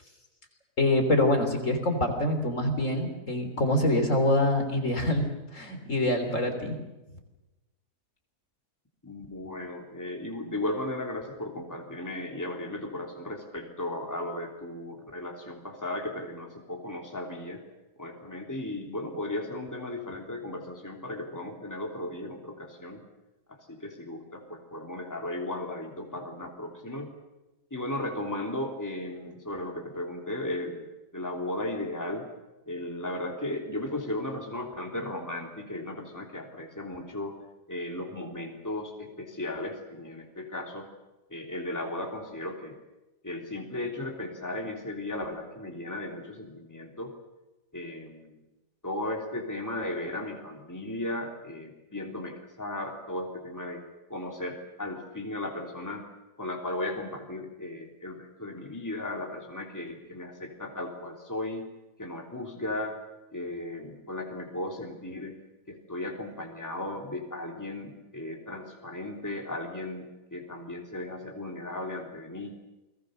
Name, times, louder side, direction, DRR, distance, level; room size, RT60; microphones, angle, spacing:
voice 1, 0.8-6.8, left 1 dB, 50° left, 5 dB, 3.7 m, -25 dB
voice 2, 9.0-17.6 18.0-23.0 23.5-27.1 27.7-32.2 32.7-37.3 37.7-40.9 41.3-42.8 43.2-47.1 47.7-48.4 48.8-53.8 54.1-56.1 56.4-61.6 62.0-63.0 63.3-65.4 65.7-72.6, left 1 dB, 10° left, 1 dB, 3.3 m, -36 dB
30.0 x 20.5 x 6.6 m, 1.1 s
omnidirectional pair, 1.7 m